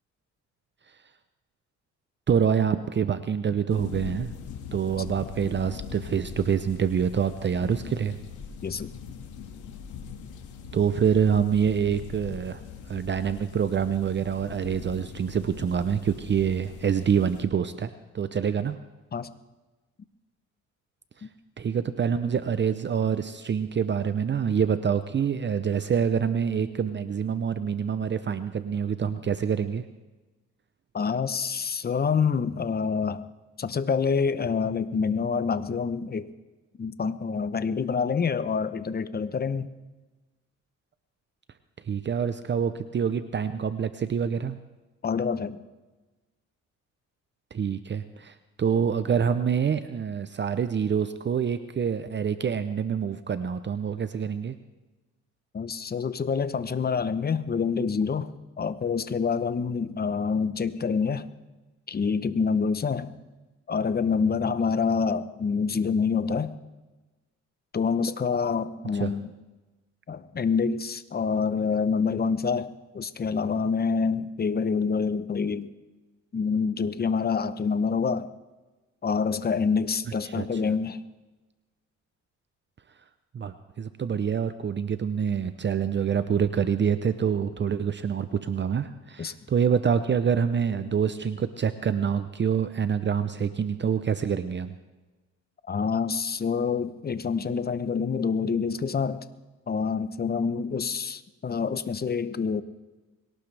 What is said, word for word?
तो रॉय, आपके बाकी इंटरव्यू तो हो गए हैं, तो अब आपका last face to face interview है, तो आप तैयार हो उसके लिए? Yes sir. तो फिर हम ये एक डायनामिक प्रोग्रामिंग वगैरह और अरेज और स्ट्रिंग से पूछूंगा मैं, क्योंकि ये एस डी वन की पोस्ट है, तो चलेगा ना? हाँ सर। ठीक है, तो पहले मुझे अरेज और स्ट्रिंग के बारे में ना ये बताओ कि अ, जैसे अगर हमें एक मैक्सिमम और मिनिमम अरे फाइंड करनी होगी तो हम कैसे करेंगे? हाँ सर, हम अ, सबसे पहले लाइक मिनिमम और मैक्सिमम एक वेरिएबल बना लेंगे और इटरेट करते रहेंगे। ठीक है, और इसका वो कितनी होगी टाइम कॉम्प्लेक्सिटी वगैरह? ऑर्डर ऑफ है। ठीक है, तो अगर हमें अ, सारे जीरोस को एक एरे के एंड में मूव करना हो तो हम वो कैसे करेंगे? सर सबसे पहले एक फंक्शन बना लेंगे विद इंडेक्स जीरो, और फिर उसके बाद हम चेक करेंगे कि कितने नंबर्स हैं, और अगर नंबर हमारा जीरो नहीं होता है तो हम उसका अच्छा। इंडेक्स और नंबर कौन सा है उसके अलावा हमें एक वेरिएबल की जरूरत पड़ेगी, हम्म, जो कि हमारा एक्चुअल नंबर होगा, और उसका इंडेक्स प्लस अच्छा करके अच्छा, देंगे। बाकी सब तो बढ़िया है, और कोडिंग के तुमने चैलेंज वगैरह पूरे कर ही दिए थे, तो थोड़े क्वेश्चन और पूछूंगा मैं। Yes। तो ये बताओ कि अगर हमें दो स्ट्रिंग को चेक करना हो कि वो एनाग्राम्स है कि नहीं, तो वो कैसे करेंगे हम? हाँ सो एक फंक्शन डिफाइन कर लेंगे दो वेरिएबल्स के साथ, और फिर हम उस अ, उसमें से एक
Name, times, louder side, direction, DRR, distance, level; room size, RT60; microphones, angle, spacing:
voice 1, 2.3-4.3 4.7-8.2 10.7-12.6 12.9-18.8 21.2-21.3 21.6-29.9 41.9-44.6 47.5-54.6 68.9-69.1 80.3-80.6 83.3-94.7, right 7 dB, 35° right, 11 dB, 0.7 m, -26 dB
sound 1, 3.7-17.4, left 6 dB, 80° left, 1.9 m, -41 dB
voice 2, 8.6-8.9 19.1-19.3 30.9-33.2 33.6-36.3 36.8-39.7 45.0-45.6 55.5-58.3 58.6-61.3 61.9-63.1 63.7-66.5 67.7-69.3 70.1-75.7 76.3-78.3 79.0-81.0 89.2-89.3 95.7-99.2 99.7-102.6, left 5 dB, 30° left, 13 dB, 0.9 m, -27 dB
22.0 x 18.0 x 3.4 m, 1.2 s
cardioid pair, 90°, 30 cm